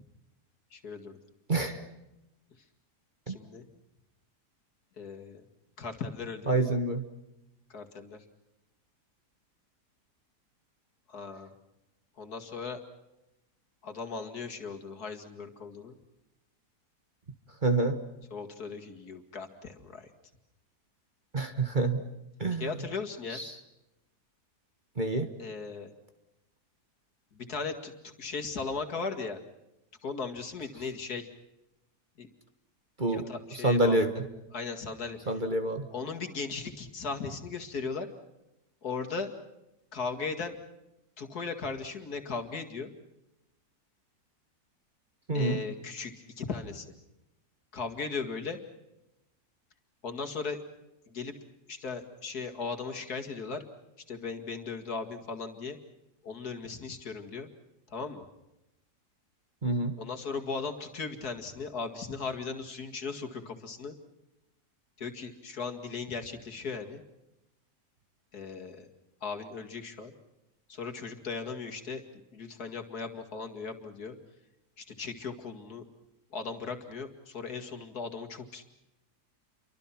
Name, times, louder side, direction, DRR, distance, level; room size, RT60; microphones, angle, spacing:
voice 1, 0.7-1.2 3.3-3.6 5.0-5.4 5.8-6.7 7.7-8.2 11.1-11.5 12.2-12.8 13.8-15.9 18.3-20.1 22.6-23.4 25.4-25.9 27.3-29.4 30.0-31.3 32.2-32.3 33.1-34.0 34.5-35.3 35.9-38.1 38.8-39.3 39.9-40.6 41.2-42.9 45.3-46.9 47.7-48.6 50.0-50.6 51.1-51.3 51.7-53.6 54.1-55.8 56.2-57.5 57.9-58.3 60.0-64.0 65.0-67.0 68.3-68.9 69.2-70.1 70.7-72.0 72.3-74.2 74.8-75.8 76.3-78.6, left 4 dB, 65° left, 5 dB, 2.6 m, -37 dB
voice 2, 1.5-1.8 3.3-3.4 6.5-7.0 17.6-18.0 21.3-22.0 22.4-22.7 23.3-23.5 25.0-25.3 33.0-33.3 33.6-34.2 35.3-35.9 45.3-45.6 59.6-59.9, right 2 dB, 30° right, 7 dB, 1.7 m, -27 dB
29.0 x 24.5 x 5.9 m, 0.91 s
omnidirectional pair, 1.8 m